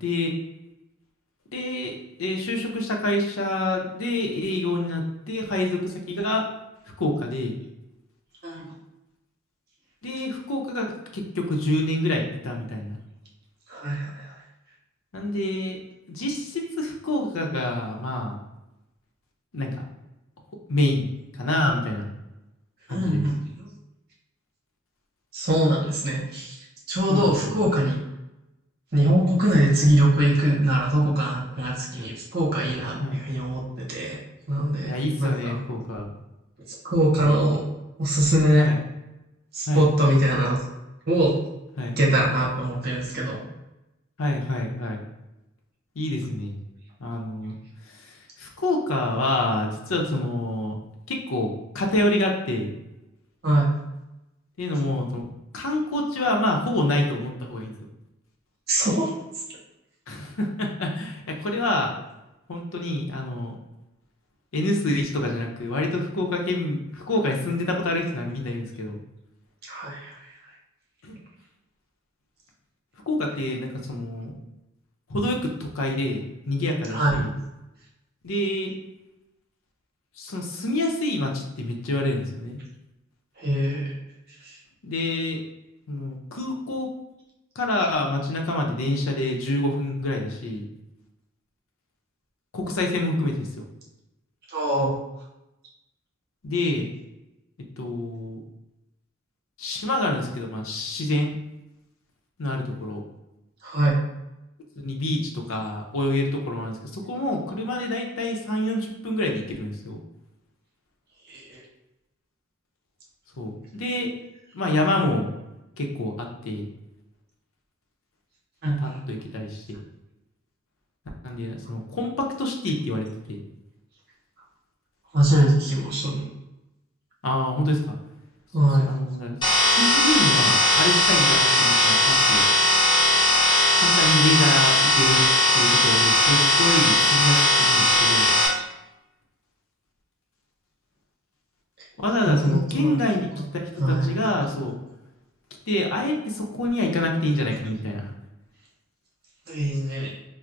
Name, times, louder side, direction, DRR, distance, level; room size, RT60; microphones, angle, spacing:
voice 1, 0.0-0.3 1.5-1.9 2.2-6.4 7.0-7.6 10.0-10.9 11.1-13.0 15.1-15.8 16.1-18.4 19.5-19.7 20.7-22.1 22.9-23.2 27.1-27.5 29.8-30.0 33.0-33.2 34.8-36.1 37.2-37.3 38.5-38.8 39.7-39.9 41.8-42.0 44.2-45.0 46.0-46.6 47.0-47.6 48.4-50.7 51.1-51.5 51.7-52.7 54.6-55.2 55.5-57.7 60.1-61.9 62.5-63.6 64.5-69.0 71.0-71.2 73.1-74.3 75.1-77.3 78.2-78.7 80.2-82.6 84.8-85.4 85.9-86.9 87.6-90.7 92.5-93.7 96.4-96.9 97.8-98.4 99.6-101.4 102.4-103.0 104.8-110.0 113.4-114.1 114.5-115.3 115.8-116.7 118.8-119.6 121.2-123.4 127.2-128.0 128.9-132.4 133.7-135.2 135.5-138.3 142.0-144.8 145.7-148.1, left 1 dB, 85° left, 1 dB, 0.6 m, -26 dB
voice 2, 13.7-14.3 22.9-23.7 25.3-26.5 26.9-28.0 28.9-34.2 34.5-35.6 36.8-37.6 38.0-38.7 39.5-40.6 41.1-41.3 42.0-43.5 53.4-53.7 58.7-59.1 69.7-70.2 76.9-77.2 83.4-83.9 84.4-84.6 94.5-94.9 103.6-104.0 111.3-111.6 118.6-119.0 125.1-126.3 128.5-128.9 142.2-143.0 143.4-143.5 143.8-144.1 149.5-150.1, right 1 dB, 50° right, -4 dB, 0.9 m, -22 dB
sound 1, 129.4-138.5, left 1 dB, 25° left, 0.9 m, -18 dB
4.4 x 2.0 x 2.5 m, 0.95 s
head